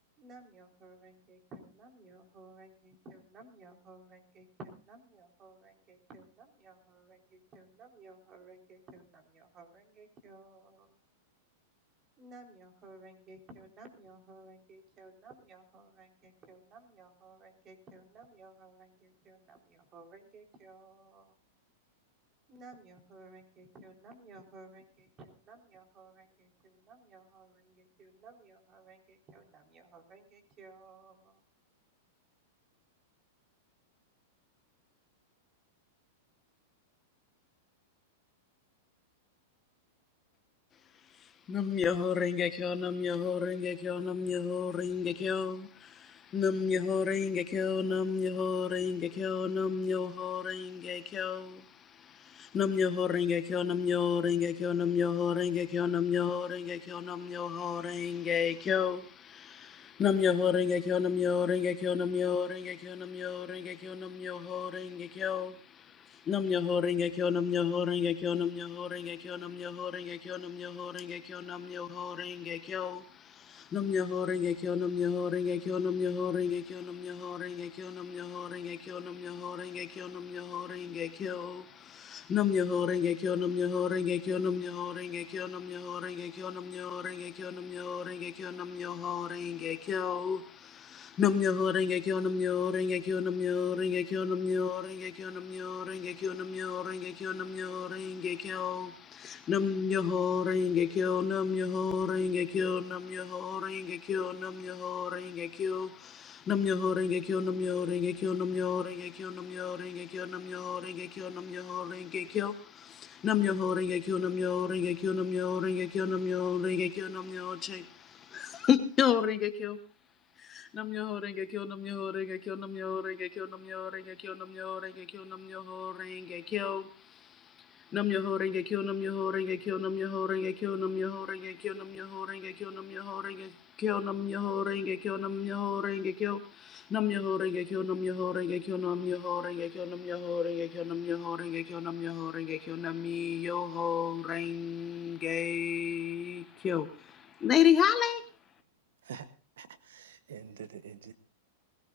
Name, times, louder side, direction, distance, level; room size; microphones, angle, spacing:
voice 1, 0.2-11.0 12.2-21.4 22.5-31.4, right 2 dB, 30° right, 4.3 m, -55 dB
voice 2, 41.2-119.8 120.4-148.3, left 7 dB, 25° left, 1.2 m, -32 dB
voice 3, 149.6-151.1, right 8 dB, 80° right, 1.0 m, -46 dB
20.5 x 17.5 x 2.6 m
hypercardioid pair, 120°, 0 cm